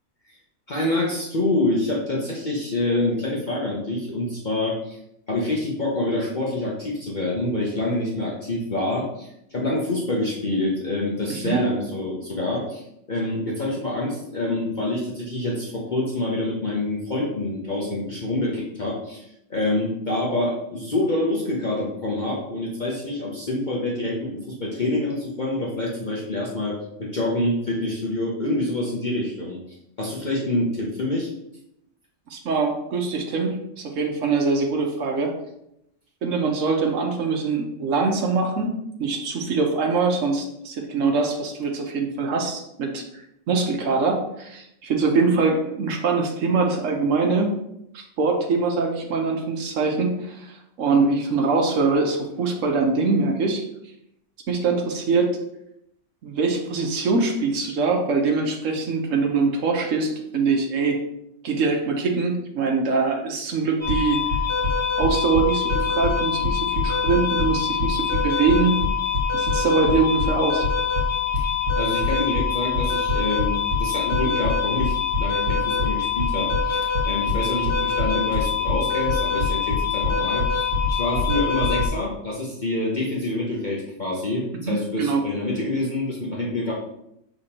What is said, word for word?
Hi Max, du, ich habe tatsächlich äh, eine kleine Frage an dich. Und zwar habe ich richtig Bock, mal wieder sportlich aktiv zu werden, weil ich lange nicht mehr aktiv war. Ich habe lange Fußball gespielt, ähm, das sehr Mhm. lange so, sogar. Ähm, jetzt habe ich aber Angst, ähm, weil ich tatsächlich jetzt vor kurzem mal wieder mit meinen Freunden draußen ein bisschen rumgekickt habe, ähm, da aber so dolle Muskelkater bekommen habe. Und jetzt weiß ich nicht, ob es sinnvoll wäre, direkt mit einem Fußballtraining anzufangen oder vielleicht zum Beispiel erstmal mit Joggen, Fitnessstudio, irgendwie sowas in die Richtung. Hast du vielleicht einen Tipp für mich? Erstmal grüß dich, Tim. Ist auf jeden Fall eine sehr, sehr gute Frage. Ich finde, man sollte am Anfang ein bisschen langsam machen, nicht zu viel auf einmal, sonst passiert genau das, was du jetzt auf jeden Fall hast mit Muskelkater. Ich finde es auf jeden Fall ein spannendes Thema, das allgemeine Sportthema, sage ich mal in Anführungszeichen. Und wie ich schon raushöre, ist so Fußball dein Ding, merke ich. Was mich da interessiert, welche Position spielst du da? Weil dementsprechend, wenn du nur im Tor stehst, finde ich, ey, geh direkt mal kicken. Ich meine, da ist zum Glück die Ausdauer nicht so gefragt, du musst nicht so viel sprinten, du musst dich nicht so viel bewegen. Wie sieht es da bei dir ungefähr aus? Also ich kann dir direkt sagen, dass ich, ähm, das hat einen Grund gehabt, warum ich lange kein Fußball mehr gespielt habe. Ähm, ich weiß auch nicht, ob du dich da in dem Bereich so gut auskennst, aber ich erkläre es jetzt einfach mal. Ich war früher immer Sechser, das ist die defensive Mittelfeld quasi. Das Mhm, heißt, du bist genau. in der Mitte gewesen, bist mit nach hinten gegangen.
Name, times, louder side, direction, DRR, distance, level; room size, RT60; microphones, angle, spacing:
voice 1, 0.7-5.0 5.3-29.6 30.0-31.3 71.3-71.5 71.8-86.7, left 2 dB, 40° left, -4 dB, 1.1 m, -26 dB
voice 2, 11.3-11.6 32.3-35.3 36.2-38.7 39.0-43.0 43.5-47.6 47.9-53.6 54.5-55.3 56.2-61.0 61.4-64.2 65.0-68.7 69.3-70.7 84.7-85.2, right 4 dB, 80° right, 1 dB, 1.3 m, -23 dB
sound 1, 63.8-81.9, left 5 dB, 50° right, 1.5 m, -23 dB
6.5 x 3.4 x 4.3 m, 0.78 s
omnidirectional pair, 1.3 m